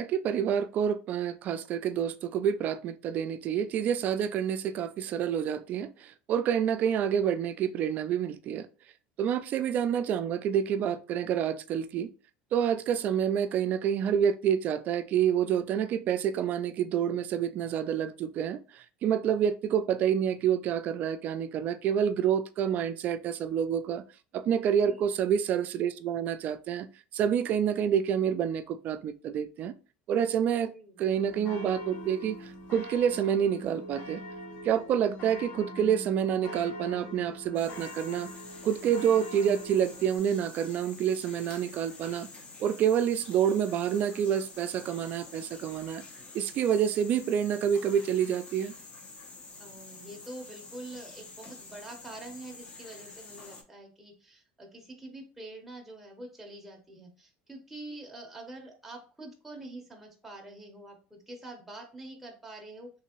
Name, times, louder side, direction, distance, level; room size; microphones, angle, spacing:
voice 1, 0.0-8.7 9.2-12.1 12.5-24.0 24.3-26.9 27.1-29.7 30.1-30.7 31.0-34.2 34.6-38.3 38.6-42.3 42.6-46.0 46.3-48.7, right 8 dB, 45° right, 0.3 m, -28 dB
voice 2, 24.8-25.1 30.7-31.0 49.6-62.9, right 2 dB, 5° right, 0.8 m, -45 dB
sound 1, 31.1-40.2, equal, 55° left, 1.0 m, -42 dB
sound 2, 37.5-53.6, left 3 dB, 30° left, 0.7 m, -48 dB
3.3 x 2.8 x 2.9 m
supercardioid pair, 125°, 4 cm